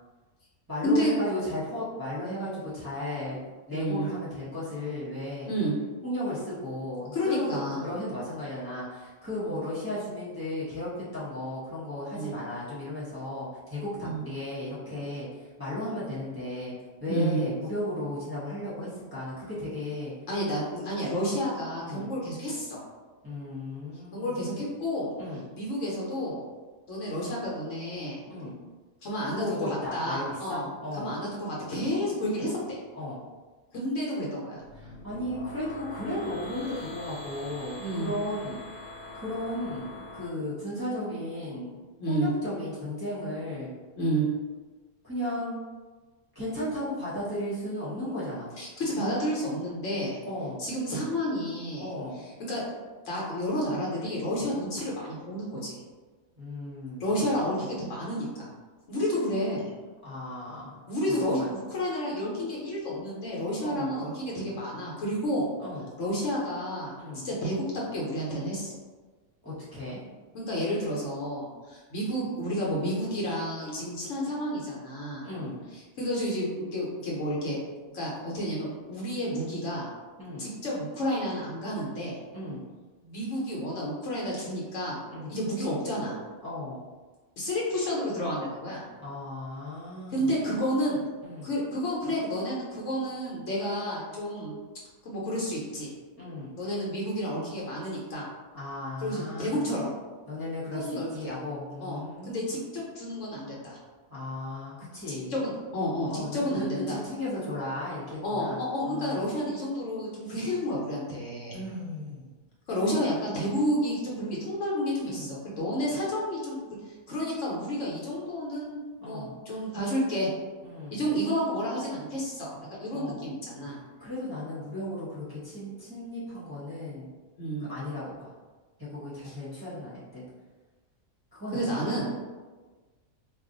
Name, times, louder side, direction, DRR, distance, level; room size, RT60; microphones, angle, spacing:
voice 1, 0.7-5.5 6.0-20.1 21.7-22.1 23.2-24.4 25.2-25.4 28.3-28.6 29.3-31.2 32.9-33.2 34.7-38.6 39.1-43.7 45.0-45.6 46.3-48.5 50.3-50.6 51.8-52.2 56.4-57.1 60.0-60.8 61.1-61.5 63.6-63.9 65.6-65.9 67.0-67.3 69.4-70.0 75.2-75.6 80.2-80.5 82.3-82.6 85.1-85.3 86.4-86.8 89.0-90.3 91.2-91.5 96.2-96.5 98.5-99.6 100.3-102.7 104.1-105.4 106.1-109.3 110.3-110.4 111.5-112.3 115.0-115.3 119.0-119.3 120.6-121.0 122.9-123.2 124.0-127.1 127.7-128.3 128.8-130.3 131.3-132.2, left 1 dB, 20° right, -11 dB, 0.7 m, -35 dB
voice 2, 3.7-4.1 5.5-5.7 7.1-7.9 9.4-9.5 12.1-12.3 14.0-14.2 17.1-17.4 20.3-22.8 24.1-25.1 25.6-26.4 26.9-28.2 29.0-29.5 29.9-30.7 30.9-32.8 33.7-34.6 37.8-38.1 42.0-42.3 44.0-44.3 48.6-50.2 50.6-51.9 52.4-52.6 53.0-55.8 57.0-58.5 58.9-59.7 60.9-65.5 66.0-66.9 67.2-68.8 70.3-75.3 76.0-77.6 77.9-79.9 80.4-82.2 83.0-86.2 87.4-88.8 90.1-91.0 91.4-94.5 95.0-95.9 96.6-98.2 99.0-99.9 100.7-101.3 101.8-103.8 105.3-107.0 108.2-111.6 112.7-116.6 116.9-120.3 120.9-123.8 127.4-127.7 129.2-129.3 131.5-132.1, equal, 65° left, -4 dB, 1.1 m, -30 dB
sound 1, 34.6-40.3, left 2 dB, 90° left, 1.1 m, -43 dB
2.5 x 2.3 x 3.8 m, 1.3 s
omnidirectional pair, 1.5 m